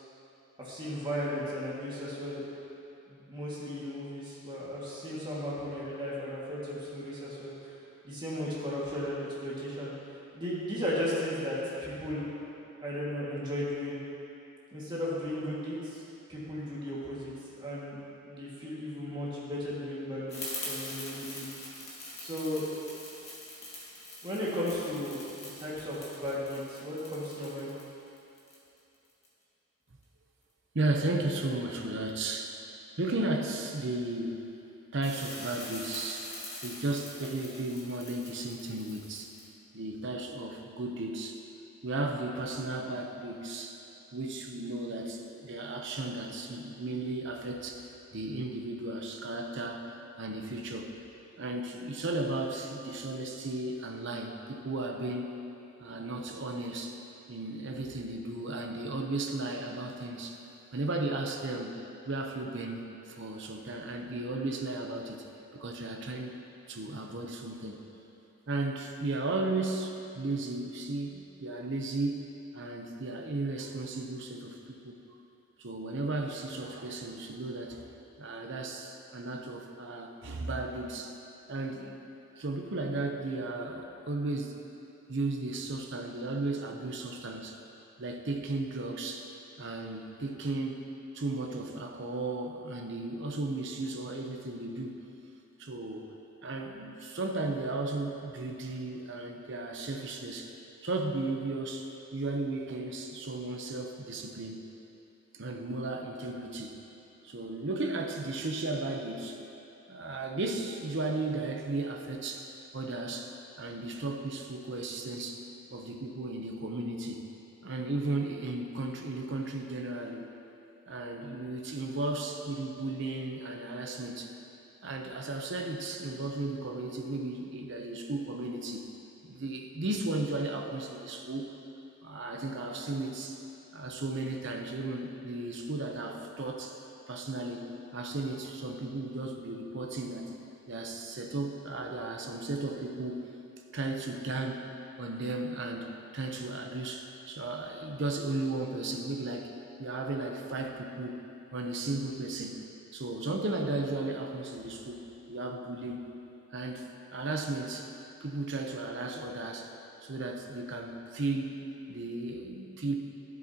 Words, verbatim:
I've seen violence and abuse as well, mostly in movies, but I've seen some happen in real life and I've heard some stories as well. The same with corruption and exploitation. The- These are just things that people, I don't know, enjoy doing. Instead of doing good deeds, people do the opposites and they feel even much better doing bad deeds than doing good deeds. So, when it comes to types of bad deeds, what comes to your mind? Yeah, thank you so much for that. Looking at the types of bad deeds, it's just definitely more like the same thing with the types of good deeds. We have the personal bad deeds, which we know that they are action that mainly affect the individual's character and the future. And it's all about dishonesty and lying. People are being uh, not honest in everything they do, and they always lie about things. Whenever they ask them, where have you been for some time, and they always lie about it because they are trying to avoid something. And they are always lazy. You see, they are lazy and they are irresponsible set of people. So whenever you see such person, you should know that uh, that's an act of uh, bad deeds. And some people like that, they are always use this substance, they always abuse substance, like taking drugs and taking too much of alcohol, and they also misuse or everything they do. So, and sometimes they are also greedy and they are selfishness. Such behaviors usually weakens someone's self-discipline and moral integrity. So, looking at the social values, uh, this usually directly affects others and disturb peaceful coexistence of the people in the community and even in country in the country generally. And it involves maybe bullying and harassment. And as I've said, it's involving the community, maybe there's a school community. The, this one usually happens in the school. Uh, I think I've seen it uh, so many times. Even the school that I've taught personally, I've seen it. Some people will just be reporting that there are set up, uh, there are some set of people trying to gang on them and trying to abuse. So uh, just only one person, maybe like you're having like five people on a single person. So something like that usually happens in the school. You have bullying and harassment. People try to harass others so that they can feel they feel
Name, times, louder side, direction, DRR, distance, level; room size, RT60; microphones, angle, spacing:
voice 1, 0.6-2.4 3.1-7.7 8.0-9.9 10.3-12.3 12.8-14.0 14.7-16.0 16.3-21.5 22.2-22.7 24.2-27.7, left 1 dB, 20° right, -8 dB, 1.9 m, -35 dB
sound 1, 20.3-29.3 35.0-39.4, left 1 dB, 30° left, 1.8 m, -44 dB
voice 2, 30.7-32.6 33.0-34.5 34.9-36.3 36.6-39.3 39.7-41.4 41.8-43.8 44.1-50.9 51.4-55.4 55.8-57.0 57.3-60.4 60.7-61.8 62.1-65.2 65.5-66.4 66.7-67.8 68.5-72.3 72.5-75.0 75.6-77.9 78.2-81.1 81.5-82.0 82.4-84.6 85.1-87.6 88.0-89.3 89.6-90.8 91.1-95.0 95.6-96.1 96.4-100.5 100.8-104.7 105.3-106.8 107.2-109.4 109.9-112.5 112.7-115.4 115.7-117.3 117.6-120.3 120.9-124.3 124.8-128.9 129.2-131.5 132.0-133.4 133.7-136.8 137.1-140.3 140.7-143.2 143.7-144.6 145.0-149.5 149.8-151.2 151.5-156.1 156.5-157.9 158.2-159.7 160.0-161.6 161.9-162.9, right 2 dB, 55° right, 2 dB, 0.8 m, -35 dB
14.0 x 8.0 x 2.9 m, 2.8 s
head